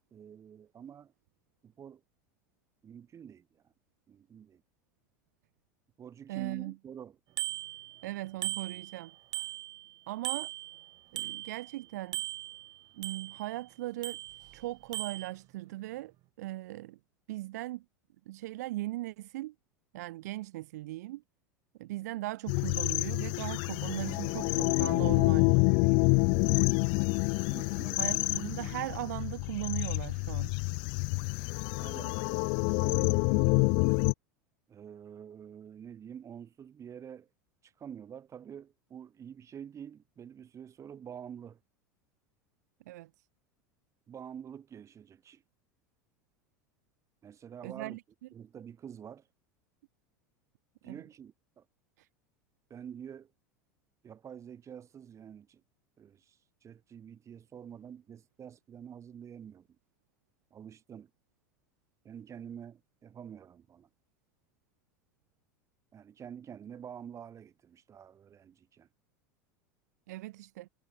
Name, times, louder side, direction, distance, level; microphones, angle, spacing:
voice 1, 0.1-1.1 1.6-2.0 2.8-3.7 4.1-4.6 6.0-7.2 27.4-28.3 31.8-34.0 34.7-37.3 37.6-41.6 44.1-45.4 47.2-48.0 48.3-49.3 50.8-51.6 52.7-53.3 54.0-55.6 56.0-59.7 60.5-61.1 62.0-63.9 65.9-68.9, right 8 dB, 30° right, 6.6 m, -47 dB
voice 2, 6.3-6.7 8.0-9.4 10.1-10.5 11.1-12.2 12.9-14.2 14.5-17.0 17.3-17.8 18.3-19.5 19.9-21.2 21.8-25.5 28.0-30.5 42.9-43.1 47.6-48.0 50.8-51.0 70.1-70.7, right 17 dB, 70° right, 1.4 m, -38 dB
Bicycle bell, 7.4-8.1 8.4-9.9 10.2-11.8 12.1-13.6 14.0-14.6 14.9-15.3, right 16 dB, 50° right, 4.6 m, -38 dB
sound 1, 22.5-34.1, left 40 dB or more, 60° left, 0.7 m, -28 dB
hypercardioid pair, 85°, 9 cm